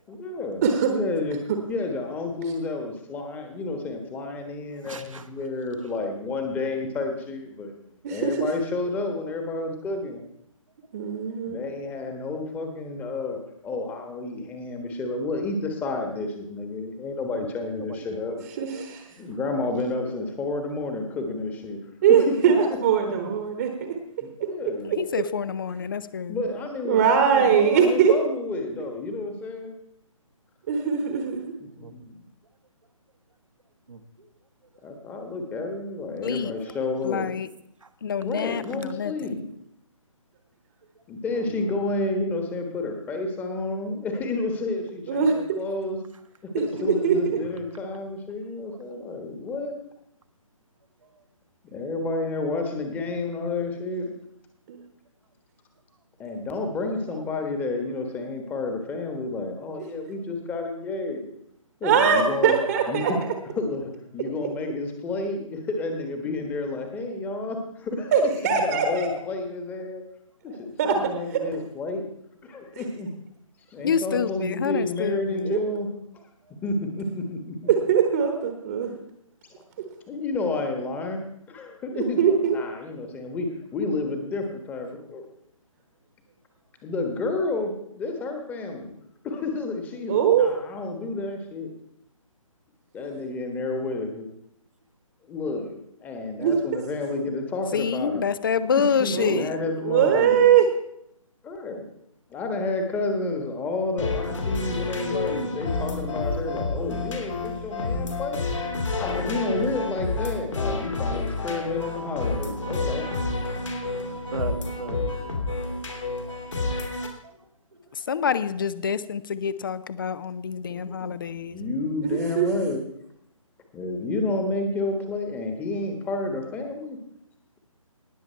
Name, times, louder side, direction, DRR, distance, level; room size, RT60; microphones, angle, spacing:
voice 1, 0.1-1.4 1.7-7.8 8.1-10.2 11.5-18.4 19.2-21.8 22.2-22.3 23.0-23.1 24.2-24.9 26.3-29.7 31.8-32.2 34.8-37.4 38.2-39.4 41.1-46.0 46.4-49.7 51.7-54.1 56.2-61.3 61.8-62.5 62.9-63.2 63.6-68.1 68.5-70.0 70.4-72.0 72.4-73.1 73.7-76.0 76.6-77.7 80.1-81.2 81.5-83.5 83.7-85.2 86.8-88.9 89.2-91.7 92.9-94.3 95.2-98.3 98.8-100.5 101.4-101.9 102.3-108.4 108.9-113.0 115.0-115.1 120.7-122.8 123.7-127.0, left 2 dB, 10° left, 4 dB, 1.3 m, -30 dB
voice 2, 4.8-5.3 17.8-18.9 31.7-31.9 33.9-34.3 36.6-36.8 37.8-37.9 41.3-41.6 51.1-51.2 57.1-57.4 76.5-76.6 111.6-111.9 114.1-115.4 116.2-116.5 116.7-116.8 117.2-117.4 117.9-118.2 123.9-124.0, right 3 dB, 65° right, 8 dB, 1.3 m, -40 dB
voice 3, 8.0-8.5 10.9-11.6 18.6-19.0 22.0-24.0 24.4-24.5 24.9-25.2 26.8-28.2 30.7-31.4 45.1-45.6 46.5-47.4 54.7-54.8 59.8-59.9 61.8-63.1 68.1-69.1 70.8-71.4 75.4-75.6 77.7-78.9 82.0-82.6 90.1-90.5 96.4-96.8 99.1-99.4 99.8-100.7 114.9-115.1 122.0-122.5, right 7 dB, 30° right, 5 dB, 1.2 m, -21 dB
voice 4, 25.0-26.4 36.2-36.5 37.0-37.5 38.0-39.4 73.8-75.5 97.7-99.5 118.1-121.6, left 7 dB, 40° left, 16 dB, 0.6 m, -27 dB
sound 1, 104.0-117.1, left 3 dB, 60° left, 2.7 m, -29 dB
19.0 x 7.0 x 4.5 m, 0.75 s
figure-of-eight pair, 145°, 18 cm